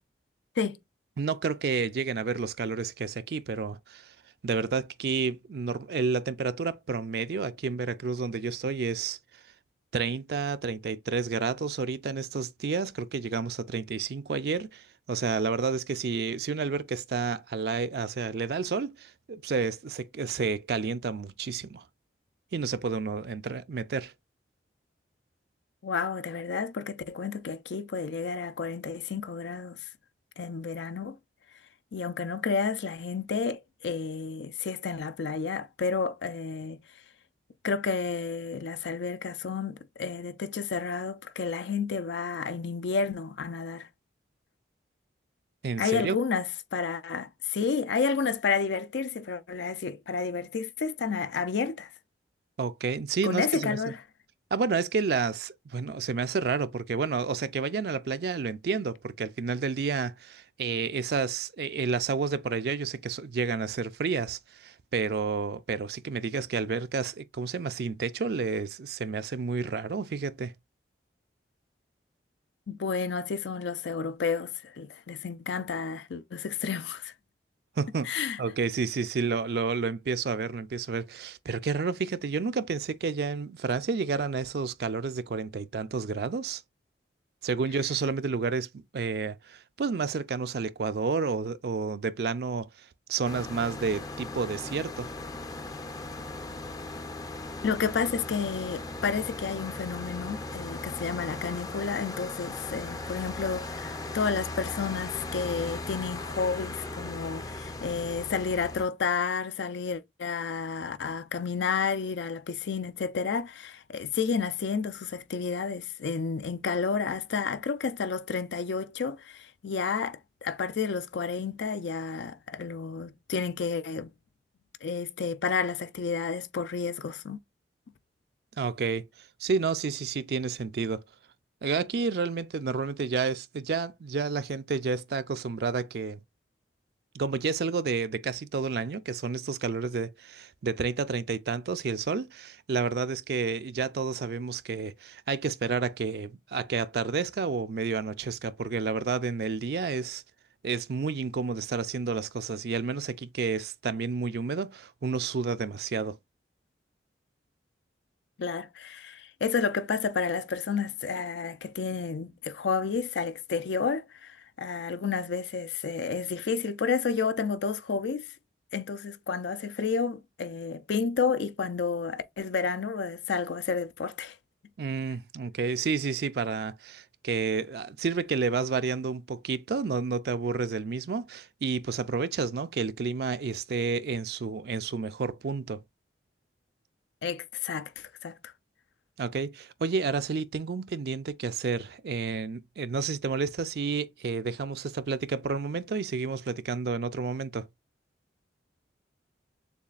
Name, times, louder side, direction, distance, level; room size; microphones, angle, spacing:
voice 1, 1.2-4.1 4.4-9.2 9.9-21.8 22.5-24.1 45.6-46.2 52.6-53.8 54.5-70.5 77.8-86.6 87.4-92.7 93.1-95.1 128.6-129.1 129.4-131.0 131.6-136.2 137.1-150.2 150.6-156.2 174.8-185.8 189.2-197.7, right 5 dB, 60° right, 0.4 m, -30 dB
voice 2, 25.8-29.9 30.4-31.2 31.9-36.8 37.6-43.9 45.8-51.9 53.2-54.0 72.7-77.1 78.0-78.4 97.6-124.1 124.8-127.4 158.4-168.3 168.7-174.4 187.2-188.4, left 5 dB, 80° left, 0.4 m, -31 dB
sound 1, 93.2-108.9, left 2 dB, 20° left, 0.4 m, -38 dB
6.8 x 2.4 x 2.4 m
head